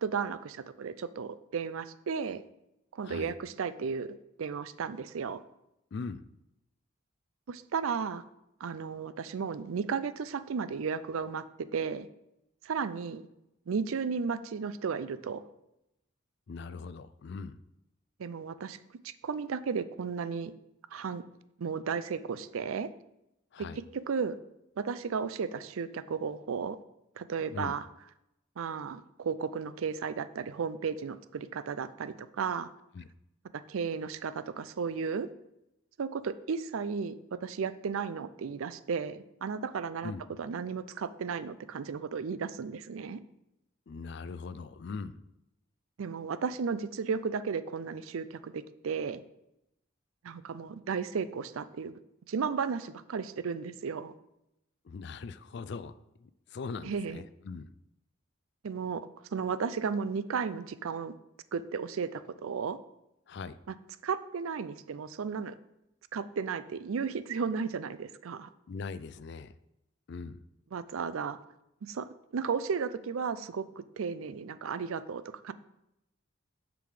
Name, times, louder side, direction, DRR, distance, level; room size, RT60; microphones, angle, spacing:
voice 1, 0.0-2.4 2.9-5.4 7.5-8.2 8.6-11.4 11.7-12.1 12.6-13.3 13.7-15.4 18.2-18.8 19.0-20.5 20.9-21.2 21.6-22.9 23.6-23.7 23.9-24.4 24.8-26.8 27.2-27.8 28.6-32.7 33.5-35.3 36.0-40.1 40.4-43.2 46.0-49.2 50.2-51.9 52.3-54.1 56.8-57.2 58.6-59.0 59.3-61.1 61.5-62.8 63.7-63.8 64.0-65.6 66.1-68.5 70.7-71.4 71.9-73.6 74.0-75.5, right 6 dB, 80° right, 15 dB, 0.4 m, -34 dB
voice 2, 5.9-6.3 16.5-17.6 23.5-23.8 27.5-27.7 32.9-33.1 40.0-40.2 43.9-45.2 54.8-57.7 63.3-63.6 68.7-69.5 70.1-70.4, left 4 dB, 55° left, 15 dB, 0.3 m, -41 dB
6.7 x 6.1 x 4.9 m, 0.87 s
head